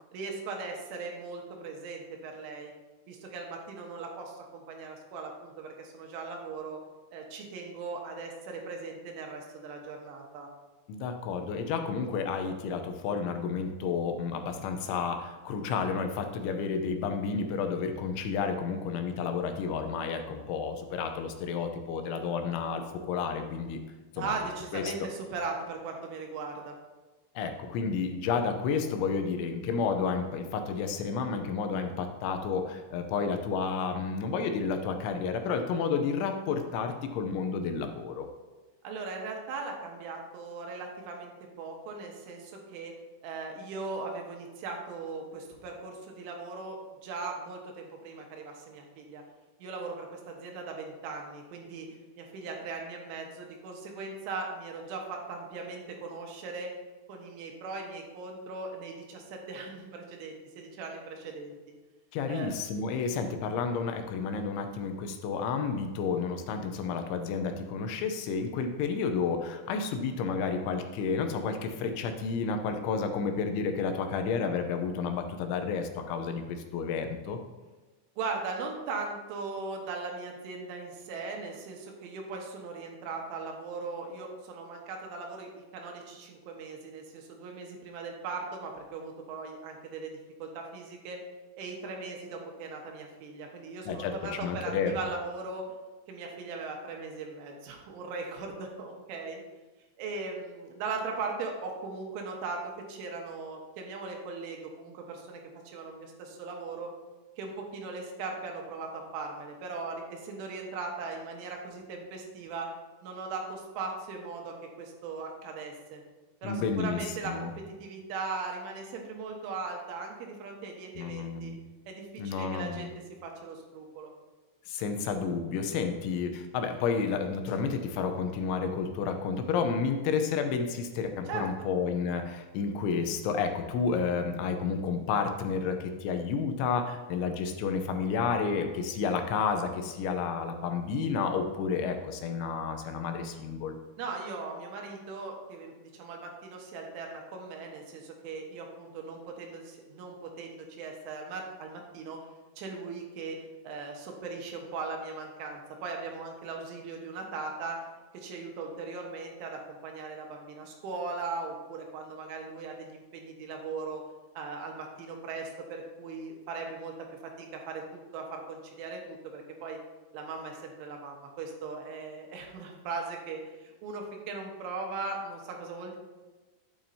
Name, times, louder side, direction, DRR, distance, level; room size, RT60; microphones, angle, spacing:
voice 1, 0.1-2.7 3.1-6.8 7.1-10.5 24.2-26.8 38.8-42.9 43.2-49.2 49.6-51.9 52.2-56.7 57.1-61.6 62.3-62.6 78.2-91.2 91.6-95.7 96.1-99.4 100.0-106.9 107.4-112.7 113.0-116.0 116.4-121.5 121.9-122.9 123.2-124.1 131.3-131.5 144.0-152.2 152.6-153.4 153.6-157.8 158.1-164.0 164.4-166.9 167.2-169.8 170.1-176.0, right 4 dB, 90° right, 1 dB, 3.7 m, -39 dB
voice 2, 10.9-23.8 24.1-24.3 24.7-24.8 27.4-38.3 62.1-77.4 93.9-94.1 94.4-95.0 116.4-117.0 117.2-117.5 121.0-121.6 122.2-122.9 124.7-143.8, left 5 dB, 85° left, 6 dB, 3.1 m, -31 dB
11.5 x 8.9 x 2.8 m, 1.2 s
omnidirectional pair, 5.4 m